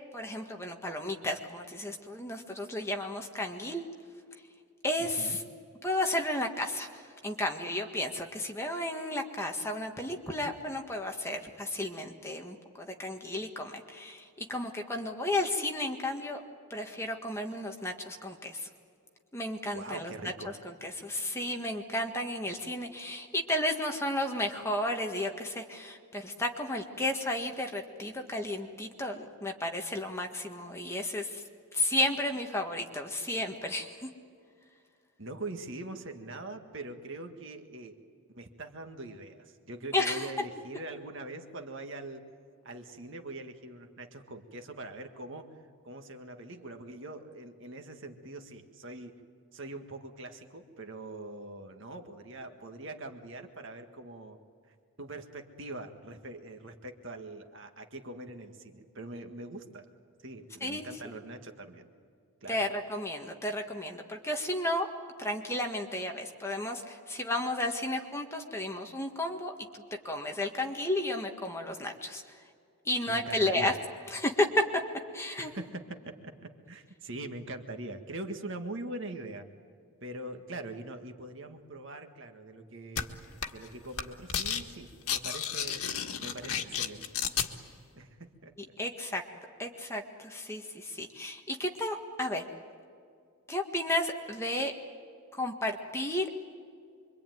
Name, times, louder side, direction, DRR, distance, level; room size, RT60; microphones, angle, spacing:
voice 1, 0.1-3.8 4.8-5.4 5.8-16.4 16.7-18.7 19.3-20.1 20.6-31.4 31.7-34.1 39.9-40.3 60.6-60.9 62.5-64.9 65.2-72.2 72.8-73.7 74.1-74.5 75.1-75.5 88.8-89.2 89.6-92.4 93.5-94.7 95.4-96.3, left 1 dB, 10° left, 3 dB, 1.7 m, -33 dB
voice 2, 19.7-20.6 35.2-38.0 38.3-42.3 42.6-49.2 49.5-54.4 55.0-59.9 60.2-61.9 62.4-62.7 73.1-73.8 75.4-79.5 80.0-83.1 83.5-85.9 86.2-87.0 87.9-88.7, right 2 dB, 55° right, 5 dB, 1.8 m, -43 dB
sound 1, 83.0-83.1 83.4-83.7 83.9-84.6 84.9-87.5, left 8 dB, 85° left, 1.7 m, -32 dB
25.5 x 24.0 x 9.4 m, 2.3 s
head